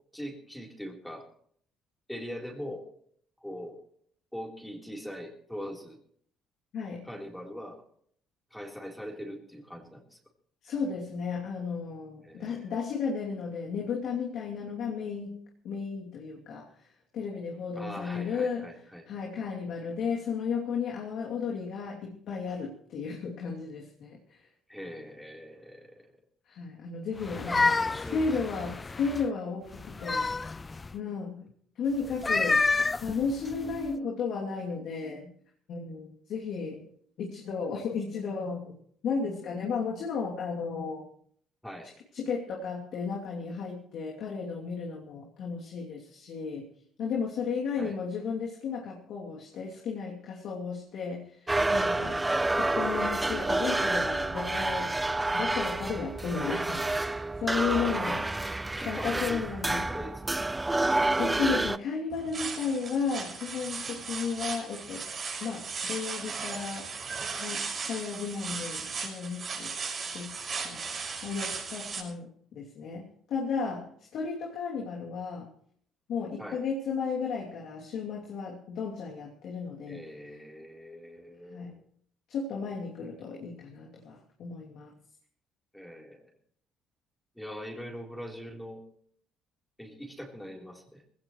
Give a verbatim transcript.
地域というかエリアでもこう大きい小さい問わず、はい、カーニバルは開催されてるっていう感じなんですか？そうですね。あのだ出汁が出るのでねぶたみたいなのがメインメインというかテレビで報道されるカーニバルで、その横に阿波踊りがいっぱいあるっていう感じですね。へえ。はい、あのぜひスケールはスケールは大きくて、うん、とにかく楽しめないことはないので、うん、ぜひ一度一度なんですかね。まあもちろんあの、はい、チケット買って中に入ってパレードを見るのも楽しいですし、でもそれ以外にも自分で好きな格好をして好きな仮装をして、どこそういうのが参加するのがカーニバル自体は基本的には、えっとまあ、土曜日から火曜日なんで土日あのふつかかんですね。ただストリートカーニバルはもういっかげつまえぐらいから週末はどんちゃんやってるので、えーはい、ちょっと前に来るといいかなとは思います。えー、いやいろいろブラジルの行きたくなりますね。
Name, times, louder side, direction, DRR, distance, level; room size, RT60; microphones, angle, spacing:
voice 1, 0.1-1.3 2.1-2.9 3.4-3.8 4.3-6.0 7.0-7.8 8.5-10.2 12.2-12.6 17.8-19.0 24.7-26.1 27.4-28.3 41.6-41.9 47.8-48.0 57.7-58.2 58.7-60.7 76.4-76.6 79.9-81.8 85.7-86.3 87.4-88.8 89.8-91.0, equal, 5° left, 0 dB, 3.8 m, -42 dB
voice 2, 6.7-7.1 10.6-15.4 15.6-18.7 19.1-24.4 26.5-30.5 30.9-31.5 31.8-32.6 33.0-35.3 35.7-36.8 37.2-38.8 39.0-41.1 42.1-46.6 47.0-52.2 52.6-54.9 55.3-58.2 58.8-59.9 61.2-65.0 65.4-66.9 67.3-69.7 70.1-70.8 71.2-73.8 74.1-75.5 76.1-80.0 81.5-81.7 82.3-84.9, left 5 dB, 65° left, -2 dB, 2.9 m, -34 dB
sound 1, 27.2-29.3 29.7-30.9 32.1-33.9, left 3 dB, 30° left, 0.6 m, -29 dB
sound 2, 51.5-61.8, right 2 dB, 15° right, 0.6 m, -29 dB
sound 3, 62.1-72.0, right 5 dB, 50° right, 5.9 m, -37 dB
19.5 x 17.5 x 3.2 m, 0.63 s
hypercardioid pair, 55°, 0 cm